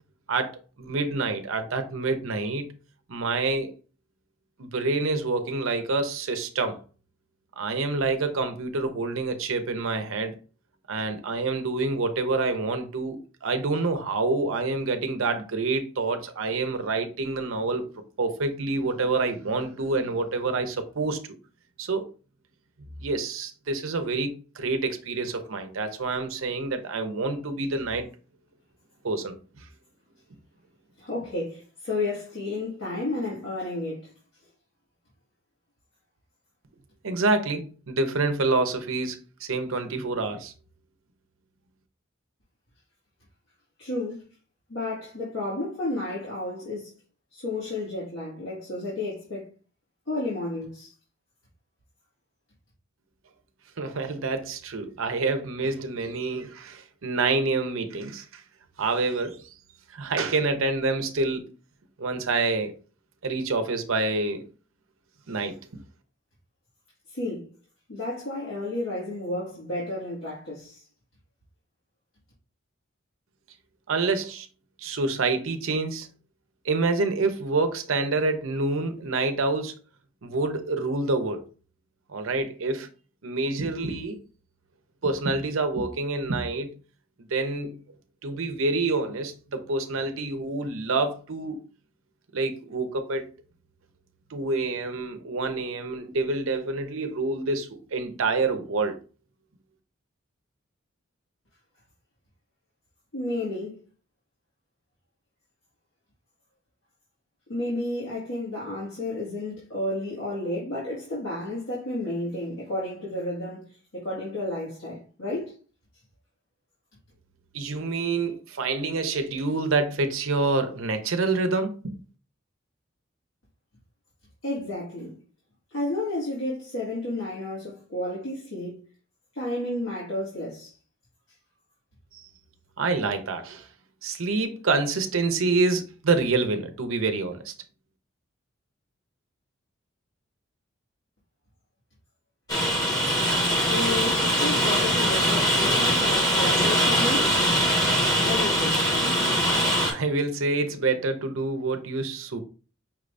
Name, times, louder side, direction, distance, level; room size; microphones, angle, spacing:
voice 1, 0.8-2.7 3.1-3.7 4.6-6.8 7.6-10.3 10.9-17.9 18.2-21.3 21.8-22.1 23.0-28.1 29.0-29.7 37.0-40.5 53.8-58.4 58.8-59.5 59.9-61.5 62.0-62.7 63.2-64.4 65.3-65.6 73.9-74.5 74.8-76.1 76.6-79.8 80.2-81.5 82.1-82.9 83.2-84.2 85.0-86.7 87.2-87.8 88.2-91.6 92.3-93.3 94.3-99.0 117.5-121.9 132.1-132.2 132.8-133.7 134.0-137.5 149.8-152.4, right 3 dB, 85° right, 0.7 m, -27 dB
voice 2, 31.0-34.1 43.8-44.2 44.7-46.9 47.3-49.5 50.1-50.9 67.1-67.5 67.9-70.9 103.1-103.8 107.5-115.6 124.4-125.2 125.7-128.8 129.3-130.7 143.5-147.4 148.2-148.9, left 2 dB, 75° left, 1.8 m, -32 dB
Rain, 142.5-149.9, equal, 20° left, 1.2 m, -22 dB
5.6 x 2.5 x 3.3 m
head